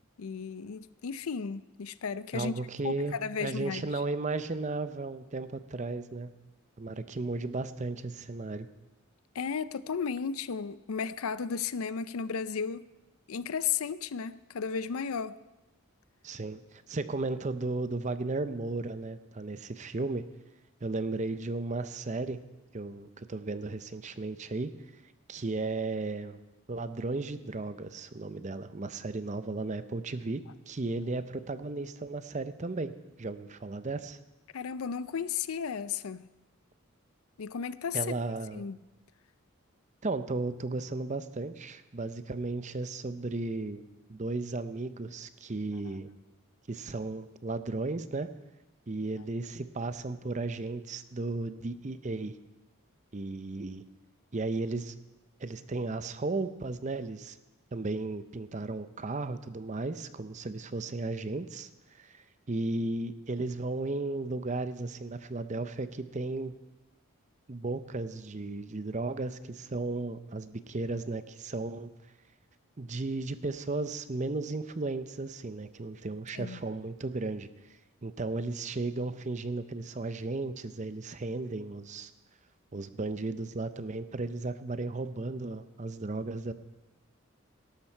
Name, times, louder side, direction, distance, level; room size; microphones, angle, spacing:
voice 1, 0.2-2.5 2.8-3.9 9.3-12.9 13.3-15.4 34.5-36.3 37.4-38.0 38.6-38.8 76.4-76.6, left 6 dB, 75° left, 0.5 m, -34 dB
voice 2, 2.3-6.3 6.8-8.7 16.2-20.2 20.8-22.4 22.7-24.7 25.3-26.4 26.7-32.9 33.2-34.2 37.9-38.7 40.0-43.8 44.1-46.1 46.7-48.3 48.9-52.4 53.1-53.8 54.3-54.9 55.4-57.4 57.7-66.5 67.5-71.9 72.8-77.5 78.0-82.1 82.7-86.5, right 3 dB, 35° right, 0.6 m, -35 dB
18.0 x 12.0 x 4.5 m
head